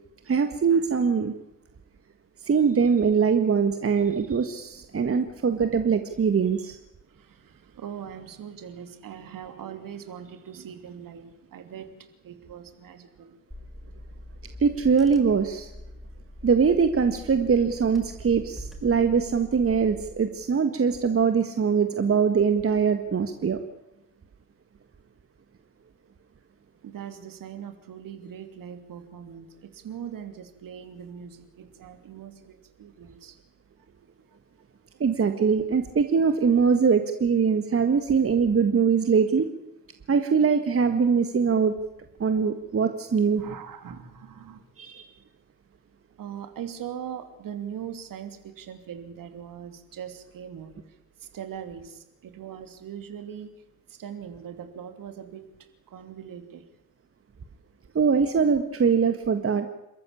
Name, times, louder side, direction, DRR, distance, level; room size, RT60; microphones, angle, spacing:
voice 1, 0.3-1.3 2.4-6.8 14.6-15.7 16.4-23.6 35.0-39.5 40.1-41.7 42.2-43.4 44.8-45.0 58.0-59.7, right 6 dB, 35° right, 8 dB, 1.7 m, -22 dB
voice 2, 7.1-13.4 26.8-33.4 33.9-34.1 43.4-44.6 46.2-50.7 51.2-53.6 53.9-56.7, right 8 dB, 55° right, 8 dB, 2.9 m, -41 dB
Car / Engine, 13.5-20.1, equal, ahead, 4.7 m, -43 dB
27.5 x 14.0 x 8.7 m, 0.90 s
hypercardioid pair, 50°, 40 cm